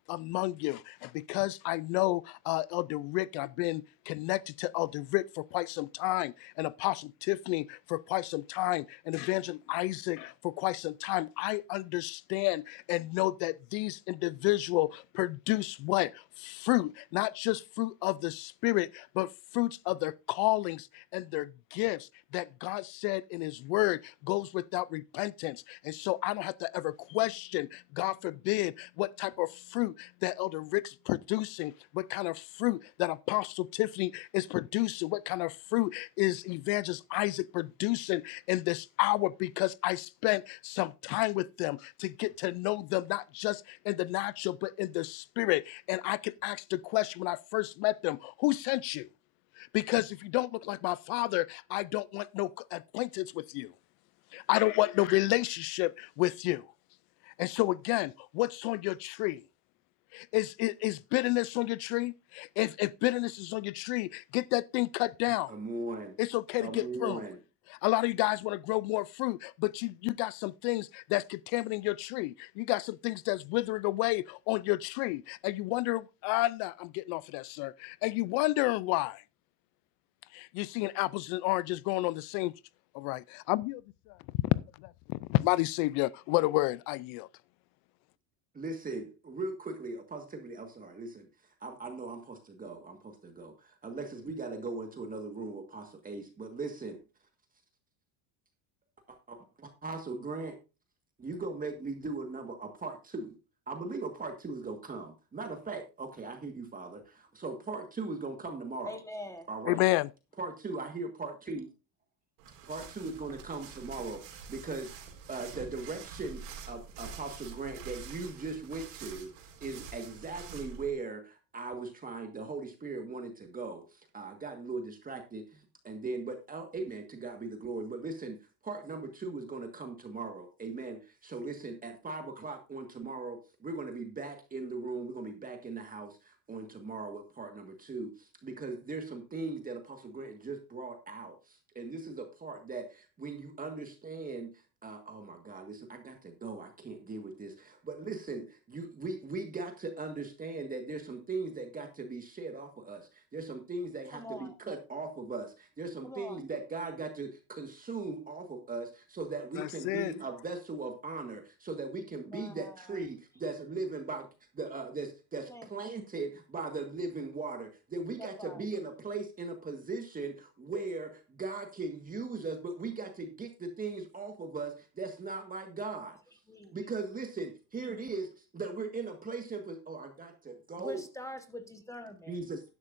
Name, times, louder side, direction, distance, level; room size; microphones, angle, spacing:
voice 1, 0.1-49.1 49.6-53.7 54.3-56.7 57.2-59.4 60.1-65.5 66.2-67.2 67.7-79.2 80.3-82.5 82.9-83.8 84.1-84.2 84.4-87.3 109.7-110.1 159.6-160.1, left 20 dB, 55° left, 0.5 m, -31 dB
voice 2, 65.5-66.1 66.6-67.4 88.5-97.0 99.1-100.6 101.2-103.4 103.7-109.0 109.5-109.8 110.4-111.7 112.6-164.3 164.5-176.2 176.7-181.0 182.3-182.6, right 3 dB, 20° right, 1.6 m, -39 dB
voice 3, 108.8-109.5 154.1-154.6 156.0-156.4 162.3-163.0 165.5-165.7 168.2-168.6 176.5-176.7 180.8-182.4, left 1 dB, 5° left, 1.2 m, -44 dB
sound 1, 112.4-120.9, right 6 dB, 85° right, 3.7 m, -47 dB
13.0 x 11.0 x 2.5 m
supercardioid pair, 135°, 46 cm